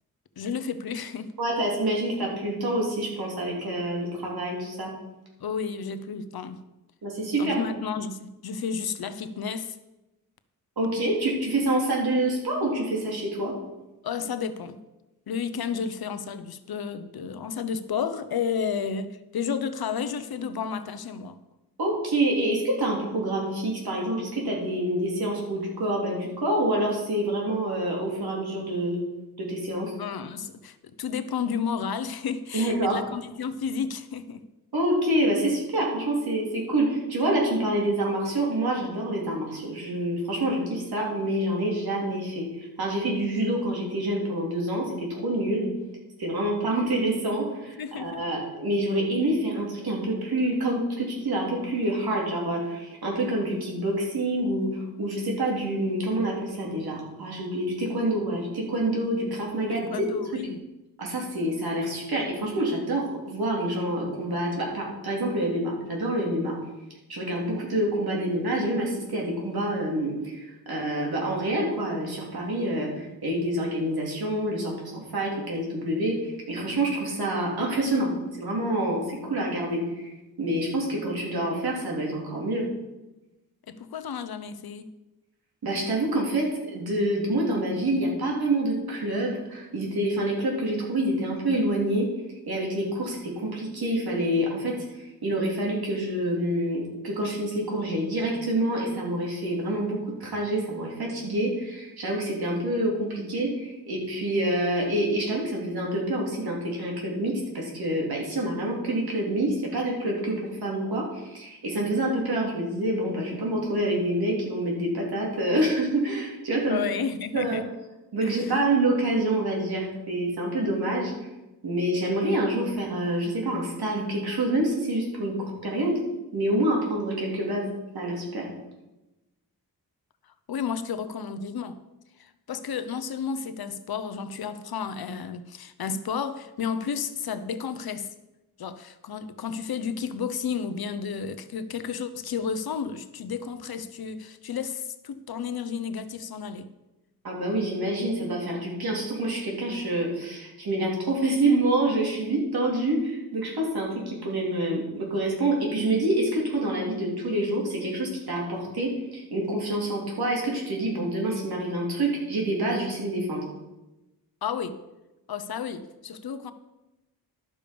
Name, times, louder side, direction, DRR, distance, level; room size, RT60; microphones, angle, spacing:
voice 1, 0.4-1.3 5.4-6.6 7.4-9.8 14.0-14.8 15.3-21.4 30.0-34.4 47.8-48.2 59.7-60.6 83.7-84.9 116.7-117.7 118.2-118.6 130.5-131.8 132.2-138.1 138.6-146.7 164.4-164.8 165.3-166.5, left 6 dB, 80° left, 11 dB, 0.8 m, -32 dB
voice 2, 1.4-4.9 7.0-7.6 10.8-13.5 21.8-29.0 29.4-29.9 32.5-33.0 34.7-45.7 46.2-60.1 60.3-60.4 61.0-66.6 67.1-74.8 75.1-79.8 80.4-82.7 85.6-86.4 86.7-92.1 92.5-116.8 117.3-117.6 118.1-121.1 121.6-126.0 126.3-127.7 127.9-128.5 147.2-163.4, right 1 dB, 80° right, -2 dB, 3.2 m, -27 dB
11.5 x 6.8 x 5.2 m, 1.0 s
wide cardioid pair, 110°, 37 cm